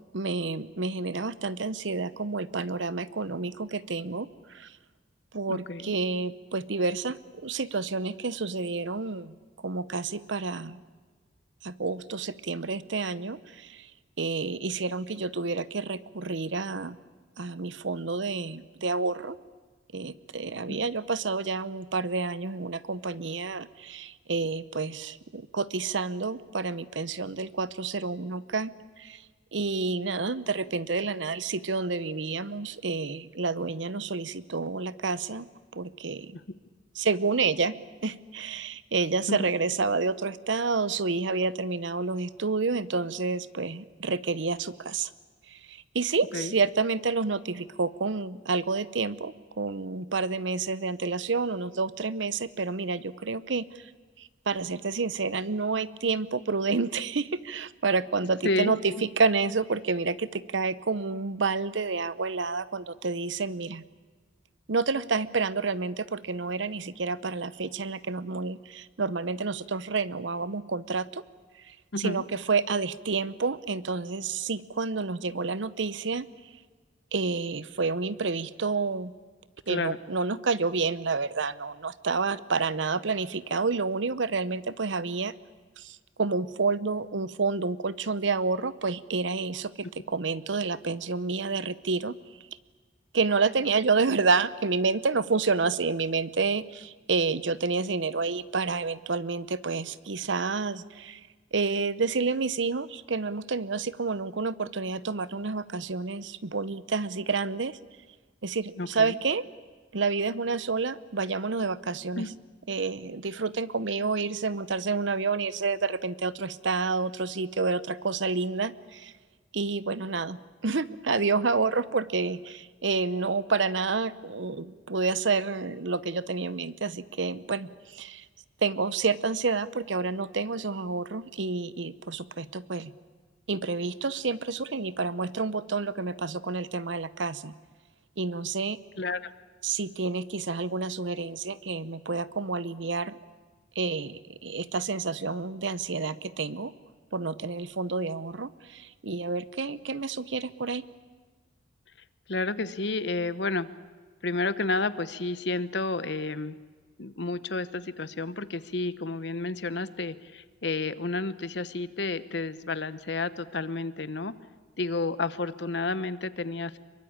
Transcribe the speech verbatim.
Me, me genera bastante ansiedad como el panorama económico que tengo, okey, porque pues diversas situaciones que sucedieron como casi para agosto, septiembre de este año, eh, hicieron que yo tuviera que recurrir a, a mi fondo de, de ahorro. Este, había yo pasado ya un par de años en una compañía, eh, pues cotizando para mi pensión del cuatro cero uno k. Y nada, de repente de la nada el sitio donde vivíamos, eh, la dueña nos solicitó la casa porque, ujú, según ella, ella se ujú, regresaba de otro estado, su hija había terminado los estudios, entonces pues requería su casa. Y sí, okey, ciertamente los notificó con algo de tiempo, con un par de meses de antelación, unos dos, tres meses, pero mira, yo creo que, para serte sincera, no hay tiempo prudente para cuando a ti te sí, notifican eso, porque mira que te cae como un balde de agua helada cuando te dicen, mira, no te lo estás esperando realmente porque no era ni siquiera para la fecha en la que normal- normalmente nosotros renovábamos contrato, ujú, sino que fue a destiempo. Entonces sí, cuando nos llegó la noticia, eh, fue un imprevisto que no, claro, no nos cayó bien, la verdad, no, no estaba para nada planificado y lo único que realmente pues había como un fondo, un fondo, un colchón de ahorro, pues era eso que te comento de la pensión mía de retiro, que no la tenía yo de verdad, en mi mente no funcionó así, en mi mente eh, yo tenía ese dinero ahí para eventualmente pues quizás eh, decirle a mis hijos que no hemos tenido así como nunca una oportunidad de tomar unas vacaciones bonitas, así grandes. Decir, ¿sabes okey, qué? La vida es una sola, vayámonos de vacaciones. Eh, disfruten conmigo, irse, montarse en un avión, irse de repente a otro estado, otro sitio, ver otra cosa linda. Y bueno, nada, adiós ahorros porque eh, no para nada mm, pude hacer lo que yo tenía en mente. Así que, bueno, tengo cierta ansiedad porque ahora no tengo esos ahorros y, y, por supuesto, pues imprevistos siempre surgen y para muestra un botón lo que me pasó con el tema de la casa. Y no sé claro. si tienes quizás alguna sugerencia que me pueda como aliviar eh, esta sensación de ansiedad que tengo por no tener el fondo de ahorro y a ver qué, qué me sugieres por ahí. Claro que sí. Eh, bueno, primero que nada, pues sí siento em, mucho esta situación porque sí, como bien mencionaste, eh, una noticia así te, te desbalancea totalmente, ¿no? Digo, afortunadamente tenías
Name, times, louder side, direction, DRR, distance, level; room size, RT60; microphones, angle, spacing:
voice 1, 0.1-4.7 5.3-9.4 9.6-10.8 11.6-13.9 14.2-17.0 17.4-19.4 19.9-28.7 29.0-29.2 29.5-35.5 35.7-36.3 36.9-37.7 38.0-45.1 45.5-53.6 54.2-63.8 64.7-71.2 72.0-76.3 77.1-79.1 79.7-85.3 85.8-92.1 93.1-101.2 101.5-107.8 108.4-109.4 109.9-112.2 112.7-119.1 119.5-120.4 120.6-128.2 128.6-132.9 133.5-137.5 138.2-138.8 139.6-143.2 143.8-146.7 147.1-150.8, right 4 dB, 85° right, 17 dB, 0.9 m, -29 dB
voice 2, 5.5-6.0 20.7-20.8 39.3-39.5 46.3-46.5 58.4-59.0 71.9-72.2 79.7-80.0 108.8-109.2 112.2-112.3 139.0-139.3 152.3-153.7 154.2-156.6 157.0-164.3 164.8-166.8, left 3 dB, 70° left, 15 dB, 1.0 m, -31 dB
25.5 x 23.0 x 8.7 m, 1.4 s
head